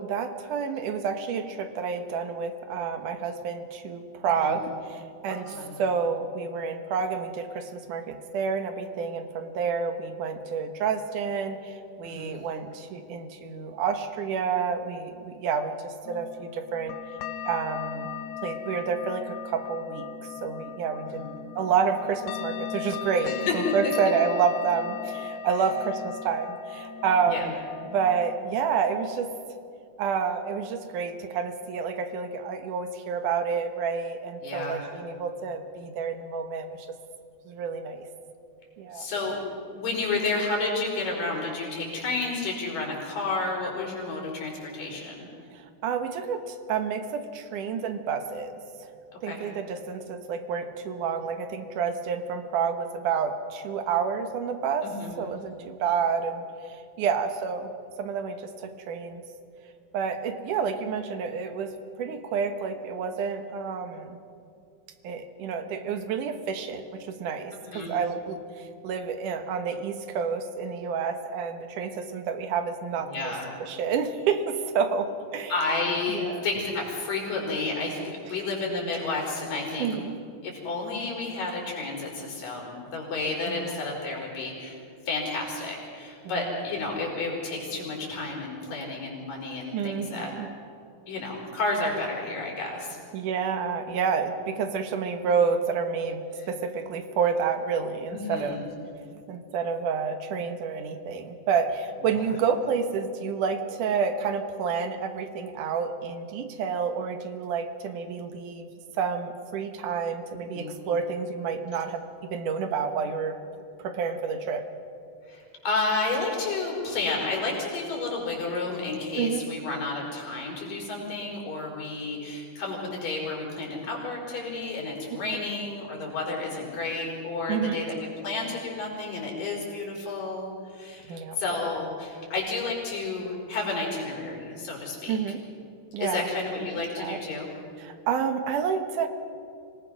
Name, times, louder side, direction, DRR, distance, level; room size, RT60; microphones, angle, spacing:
voice 1, 0.0-16.9 17.4-18.1 18.4-20.1 20.4-21.2 21.6-29.3 30.0-36.9 37.5-38.0 38.8-39.1 45.5-48.5 49.2-54.9 55.2-57.7 58.0-59.2 59.9-64.2 65.0-73.3 73.6-75.5 76.1-76.4 79.8-80.1 83.5-83.8 86.2-86.5 89.7-90.5 93.1-98.6 99.3-108.7 109.0-113.4 113.8-114.6 119.2-119.5 125.1-125.4 127.5-127.8 131.1-131.4 135.1-135.4 135.9-136.3 137.0-137.2 137.8-139.1, right 6 dB, 75° right, 8 dB, 2.7 m, -29 dB
voice 2, 5.3-5.8 12.0-12.4 21.1-21.3 23.2-23.7 27.3-27.5 34.4-34.9 38.9-39.4 39.7-45.3 49.2-49.4 54.8-55.1 67.6-67.9 73.0-73.5 75.5-79.9 80.4-84.8 85.1-90.3 91.1-93.0 96.4-96.5 98.1-98.7 102.1-102.2 110.5-110.7 115.3-135.1 136.0-137.5, left 3 dB, 85° left, -2 dB, 6.0 m, -31 dB
sound 1, 16.0-28.4, left 9 dB, 70° left, 1.9 m, -38 dB
25.5 x 18.5 x 6.2 m, 2.4 s
omnidirectional pair, 3.7 m